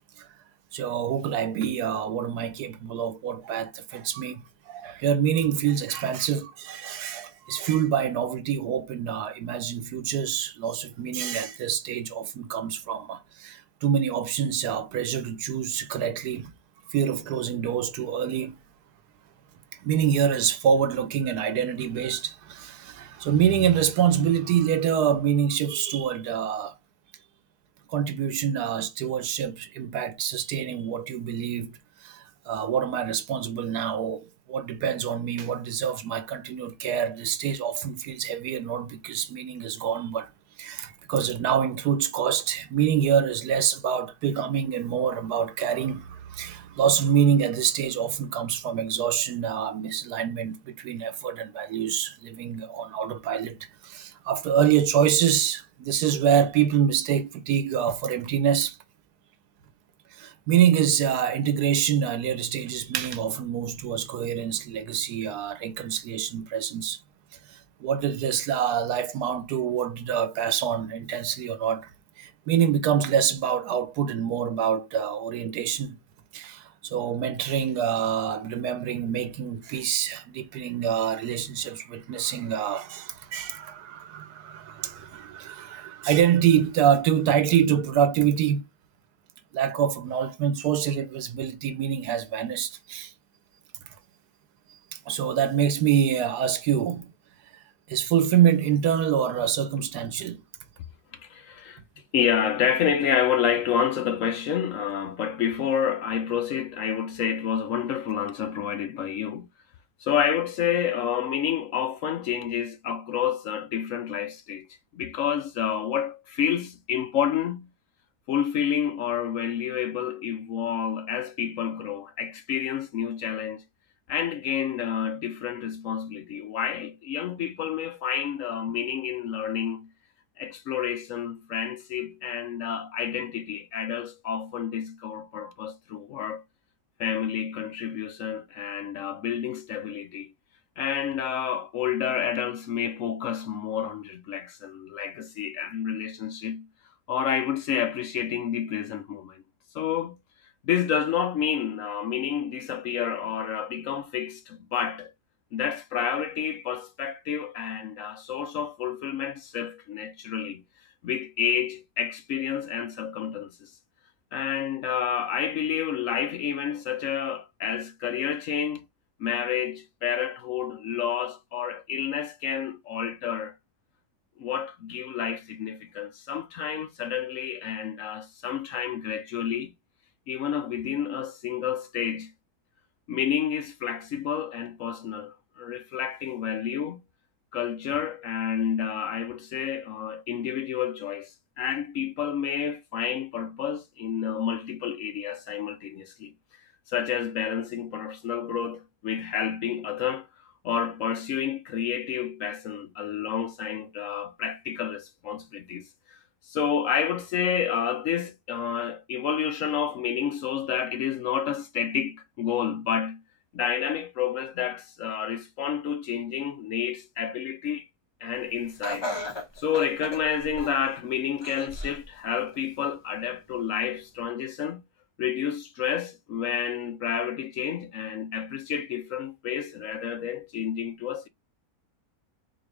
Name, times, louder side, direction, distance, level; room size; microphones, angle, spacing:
voice 1, 0.7-16.5 16.9-18.5 19.8-26.8 27.9-31.7 32.0-40.3 40.6-53.6 53.8-58.8 60.1-67.0 67.5-71.9 72.2-76.0 76.3-88.6 89.5-93.1 94.9-97.1 97.9-100.4, right 9 dB, 90° right, 1.2 m, -26 dB
voice 2, 101.1-101.8 102.1-109.5 110.0-114.7 114.9-117.7 118.3-123.6 124.1-129.9 130.4-136.4 137.0-140.3 140.8-146.7 147.1-149.4 149.7-150.2 150.6-155.1 155.5-160.6 161.0-163.7 164.3-168.8 169.2-173.5 174.4-179.7 180.3-182.3 183.1-187.0 187.5-191.3 191.6-196.3 196.9-200.3 200.6-206.2 206.5-213.2 213.5-217.8 218.2-224.8 225.2-231.3, left 9 dB, 65° left, 0.9 m, -29 dB
Laughter, 218.8-220.9 221.4-222.0 222.5-222.6 223.6-223.7, left 1 dB, 25° left, 0.6 m, -35 dB
4.1 x 2.5 x 3.3 m
omnidirectional pair, 1.6 m